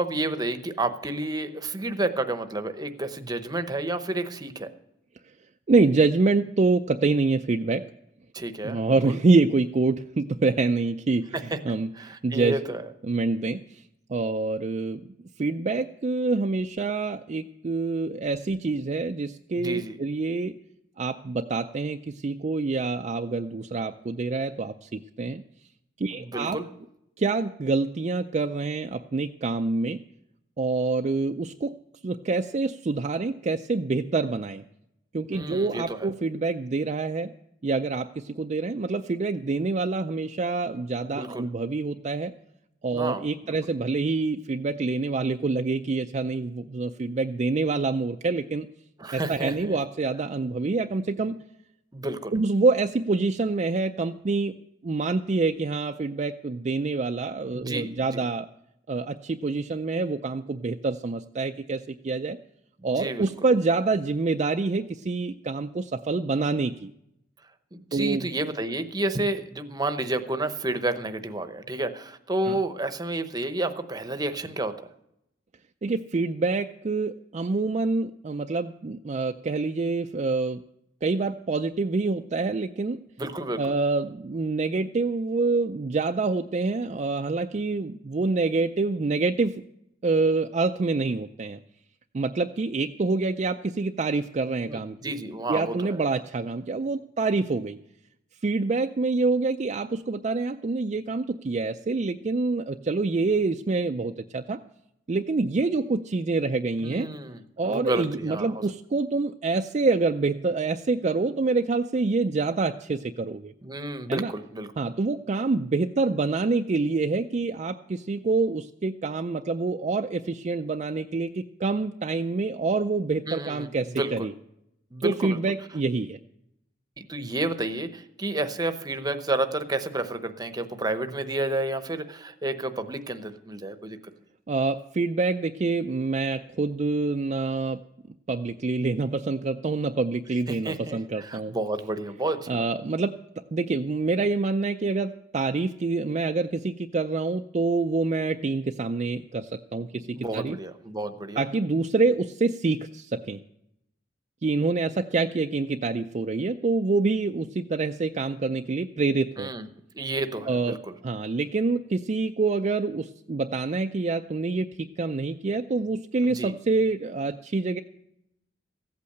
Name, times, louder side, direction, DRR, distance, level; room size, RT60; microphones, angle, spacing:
voice 1, 0.0-4.7 8.3-9.2 11.3-11.6 11.9-12.8 19.5-20.0 26.1-26.7 35.3-36.1 41.1-41.5 43.0-43.5 49.0-49.8 51.9-52.3 57.5-58.3 62.8-63.3 67.7-74.9 83.2-83.8 94.7-96.0 106.8-108.7 113.6-114.7 123.3-124.3 124.9-125.4 127.0-134.0 140.5-142.6 150.1-151.4 159.4-159.7 159.9-160.9 166.2-166.5, right 2 dB, 20° right, 9 dB, 0.8 m, -31 dB
voice 2, 5.7-7.8 8.6-12.6 13.1-13.8 14.1-15.0 15.4-20.6 21.0-25.4 26.0-26.6 27.2-30.0 30.6-31.7 32.0-34.6 35.1-37.3 37.6-42.3 42.8-48.7 49.1-51.4 52.3-54.6 54.8-58.5 58.9-62.4 62.8-66.9 67.9-68.3 72.5-72.6 75.8-80.6 81.0-83.0 83.6-89.6 90.0-91.6 92.1-95.0 95.5-97.8 98.4-104.6 105.1-107.1 107.6-113.5 114.1-114.3 114.8-124.3 125.0-126.2 134.5-137.8 138.3-141.5 142.5-143.2 143.5-150.6 151.4-153.4 154.4-159.5 160.5-167.8, right 3 dB, 35° right, 6 dB, 0.4 m, -26 dB
15.0 x 8.4 x 6.5 m, 0.80 s
head